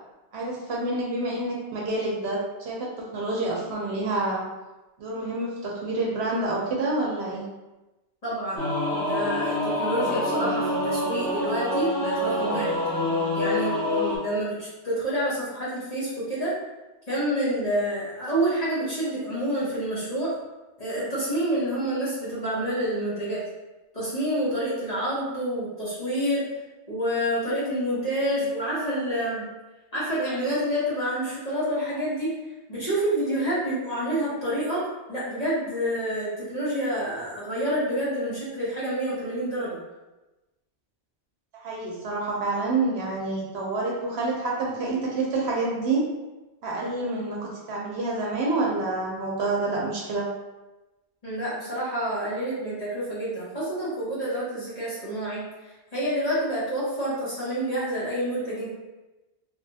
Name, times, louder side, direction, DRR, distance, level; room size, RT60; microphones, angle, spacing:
voice 1, 0.3-4.4 5.0-7.4 33.3-33.4 41.6-46.0 46.6-50.3, right 2 dB, 70° right, -3 dB, 0.9 m, -28 dB
voice 2, 8.2-12.8 13.3-16.5 17.1-20.3 20.8-23.4 23.9-26.5 26.9-29.4 29.9-32.3 32.7-39.8 51.2-58.7, right 1 dB, 35° left, -9 dB, 1.0 m, -28 dB
Singing / Musical instrument, 8.6-14.2, left 1 dB, 75° left, 1.2 m, -26 dB
2.8 x 2.4 x 2.6 m, 1.1 s
omnidirectional pair, 1.2 m